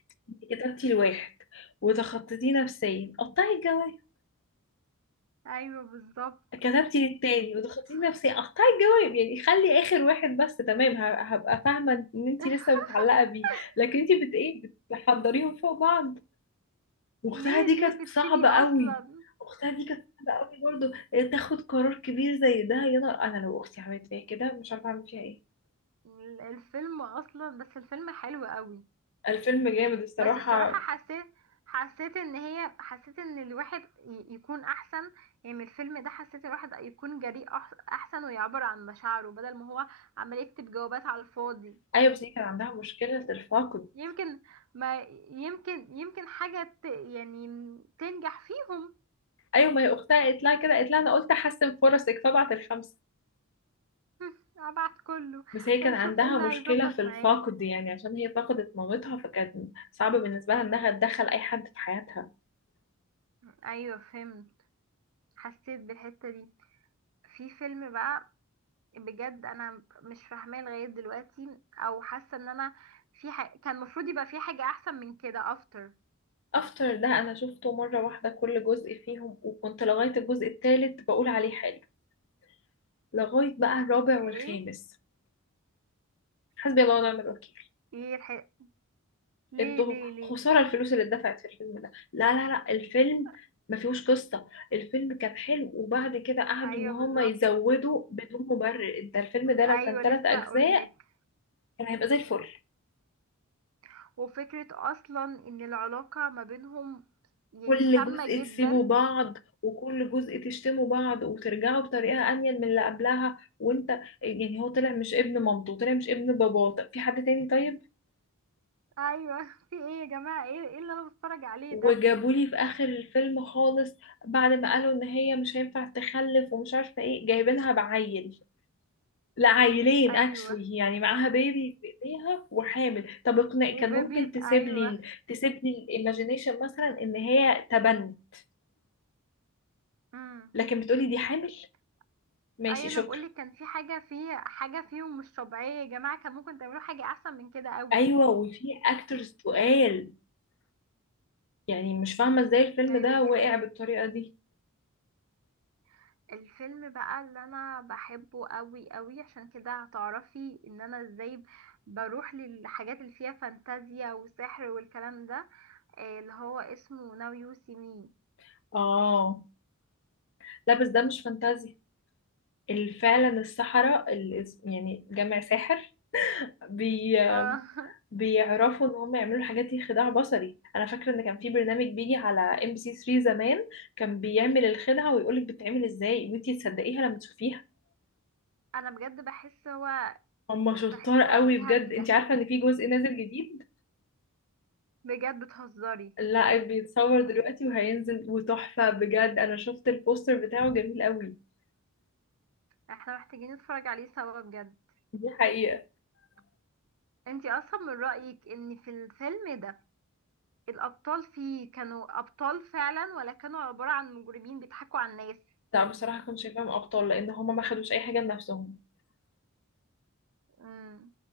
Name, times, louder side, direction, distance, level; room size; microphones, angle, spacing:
voice 1, 0.3-3.9 6.6-13.4 13.8-14.6 14.9-16.2 17.2-18.9 19.5-25.4 29.2-30.7 41.9-43.9 49.5-52.9 55.5-62.3 76.5-81.8 83.1-84.8 86.6-87.4 89.6-90.0 90.3-93.3 93.7-100.8 101.8-102.6 107.7-117.8 121.7-128.4 129.4-138.2 140.5-141.7 142.6-143.1 147.9-150.1 151.7-154.3 168.7-169.4 170.4-171.7 172.7-175.9 176.1-177.6 178.1-187.6 190.5-193.6 196.2-201.4 205.1-205.8 215.7-218.8, left 4 dB, 60° left, 0.6 m, -26 dB
voice 2, 5.4-6.4 7.9-8.1 12.4-13.1 13.4-13.6 17.3-19.2 26.0-28.8 30.2-31.3 31.7-41.8 44.0-48.9 54.2-57.3 63.4-64.5 65.4-66.5 67.3-68.3 68.9-75.9 84.2-84.6 87.9-88.7 89.5-90.4 96.6-97.3 99.5-100.9 103.8-107.0 107.5-108.9 119.0-121.9 130.1-130.6 133.7-134.9 140.1-140.5 142.7-148.1 152.9-153.6 156.0-168.1 177.3-177.9 188.7-190.2 190.8-192.0 195.0-196.1 202.9-204.7 207.3-209.8 210.7-215.4 220.6-221.1, right 7 dB, 80° right, 0.5 m, -37 dB
8.8 x 3.3 x 5.0 m
head